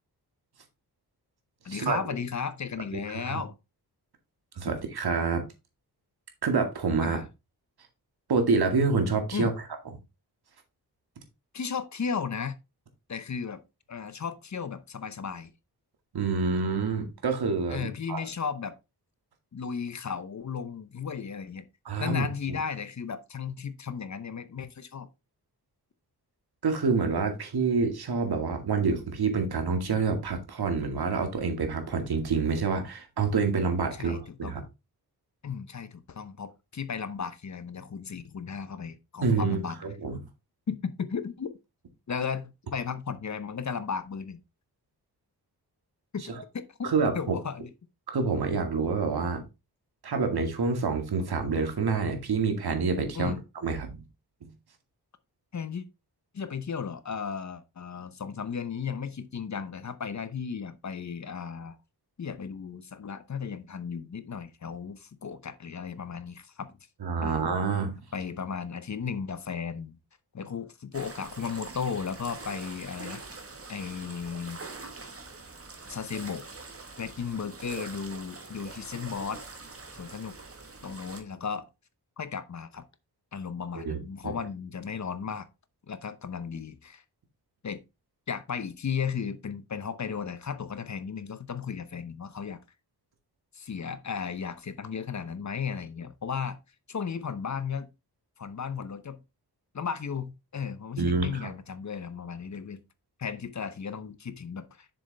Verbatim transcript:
สวัสดีครับสวัสสวัสดีครับเจอกันอีกแล้สวัสดีครัวบสวัสดีครับคือแบบผมอะอ่าปกติแล้วพี่เป็นคนชอบอืมเที่ยวไหมครับผมพี่ชอบเที่ยวนะแต่คือแบบเอ่อชอบเที่ยวแบบสบายอืมก็คือๆเออพี่ไม่ชอบแบบลุยเขาลงห้วยอะไรเงี้ยอ่าเหมือนนานๆทีได้แต่คือแบบทั้งทริปทำอย่างนั้นเนี่ยไม่ไม่ค่อยชอบก็คือเหมือนว่าพี่ชอบแบบว่าวันหยุดของพี่เป็นการท่องเที่ยวที่แบบพักผ่อนเหมือนว่าเราเอาตัวเองไปพักผ่อนจริงๆไม่ใช่ว่าเอาตัวเองไปลำบากใช่ลถูกต้องนะครับอืมใช่ถูกต้องเพราะพี่ไปลำบากทีไรมันจะคูณสี่คูณห้าเข้าไปขออืมงความลำบาก ครับผม แล้วก็ไปพักผ่อนทีไรมันก็จะลำบากมือหนึ่ง ใช่คือแบบผมว่านี่คือผมอะอยากรู้ว่าแบบว่าถ้าแบบในช่วงสองถึงสามเดือนข้างหน้าเนี่ยพี่มีแผนที่จะไปเที่ยวอืม ไหมครับแทนที่ที่จะไปเที่ยวเหรอเอ่อเอ่อสองสามเดือนนี้ยังไม่คิดจริงจังแต่ถ้าไปได้พี่อยากไปอ่าพี่อยากไปดูซากุระน่าจะยังทันอยู่นิดหน่อยแถวฟุกุโอกะหรืออะไรประมาณนี้ครับอ่อ่าาไปประมาณอาทิตย์หนึ่งกับแฟนไปคุฟุกุโอกะคุมาโมโตะแล้วก็ไปอะไรนะไอซาเซโบะแม็กกินเบอร์เกอร์ดูดูฮิเซนบอสสวนสนุกตรงโน้นแล้วก็ค่อยกลับมาครับ อารมณ์ประมาณนั้นเพราะมันจะไม่ร้อนมากแล้วก็กำลังดีแต่อยากไปอีกที่ก็คือเป็นเป็นฮอกไกโดแต่ค่าตั๋วก็จะแพงนิดนึงก็ต้องคุยกับแฟนว่าเขาอยากเสียเอ่ออยากเสียตังค์เยอะขนาดนั้นไหมอะไรอย่างเงี้ยเพราะว่าช่วงนี้ผ่อนบ้านก็ผ่อนบ้านผ่อนรถก็ลำบากอยู่เออเพราะว่าอืมไม่มีครับ งานประจำด้วยนะประมาณนี้เลยแผนทริปแต่ละทีก็ต้องคิดถึงแบบ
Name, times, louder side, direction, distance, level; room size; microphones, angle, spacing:
voice 1, 1.6-3.5 7.0-7.2 9.3-9.5 11.5-12.6 13.1-13.6 13.9-15.5 17.7-18.8 19.5-21.7 22.0-25.1 33.9-34.7 35.4-39.8 40.7-41.5 42.1-44.4 46.1-47.7 53.1-53.4 55.5-55.9 56.3-61.8 62.2-66.7 67.2-67.4 68.1-70.0 70.3-73.2 73.7-74.6 75.9-76.4 77.0-79.4 80.0-80.3 80.8-81.7 82.2-82.8 83.3-85.5 85.9-87.0 87.6-87.8 88.3-92.6 93.5-96.6 96.9-97.9 98.4-99.2 99.7-102.8 103.2-104.9, left 6 dB, 45° left, 0.9 m, -35 dB
voice 2, 2.9-3.4 4.6-5.4 6.4-7.2 8.3-9.5 16.1-18.2 21.9-22.6 26.6-34.6 39.2-40.2 46.8-47.3 48.1-49.4 50.0-53.3 53.6-54.0 54.4-54.5 67.0-68.0 83.7-84.3 101.0-101.5, right 4 dB, 75° right, 2.2 m, -27 dB
sound 1, 70.9-81.2, right 3 dB, 35° right, 1.6 m, -44 dB
7.1 x 6.9 x 3.4 m
cardioid pair, 80°, 39 cm